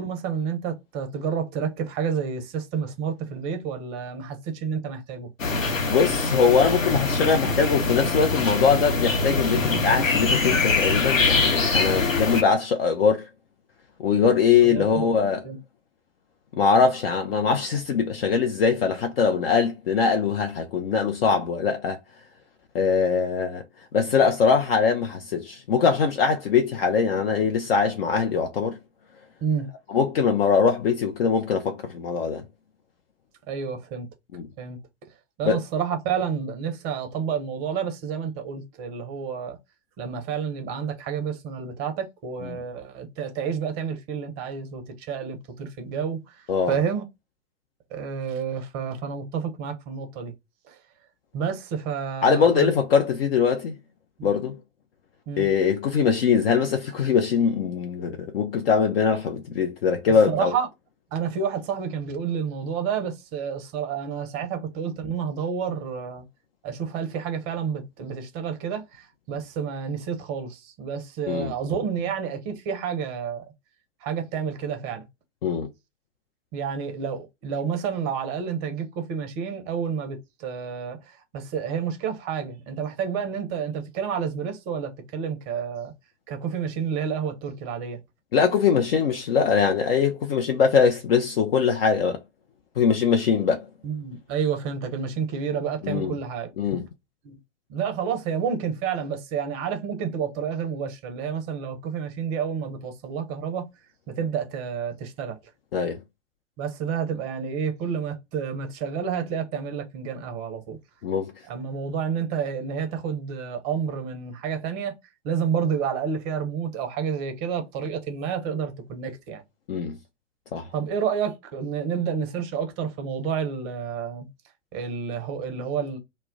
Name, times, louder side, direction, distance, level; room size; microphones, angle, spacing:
voice 1, 0.0-5.3 14.6-15.1 15.4-15.6 29.4-29.7 33.5-34.1 34.6-34.8 35.4-39.6 40.0-47.0 47.9-50.3 50.7-50.8 51.3-52.7 54.2-54.4 55.3-55.5 60.3-60.7 61.1-66.2 66.6-73.4 74.0-75.1 76.5-85.9 86.3-88.0 93.8-96.5 97.2-97.4 97.7-103.7 104.1-105.4 106.6-110.8 111.5-115.0 115.2-119.4 120.7-124.3 124.7-126.0, right 7 dB, 25° right, 0.5 m, -29 dB
sound 1, 5.4-12.4, left 3 dB, 80° left, 0.8 m, -23 dB
voice 2, 5.9-13.3 14.0-15.4 16.5-22.0 22.7-23.6 23.9-28.8 29.9-32.4 34.3-34.5 35.4-35.6 46.5-46.7 52.2-53.7 54.2-54.6 55.4-60.5 71.3-71.5 75.4-75.7 88.3-92.2 92.8-93.7 95.8-96.1 96.6-96.9 105.7-106.0 111.0-111.3 119.7-120.0 120.5-120.7, left 6 dB, 50° left, 0.5 m, -22 dB
2.2 x 2.0 x 3.6 m
figure-of-eight pair, 105°, 39 cm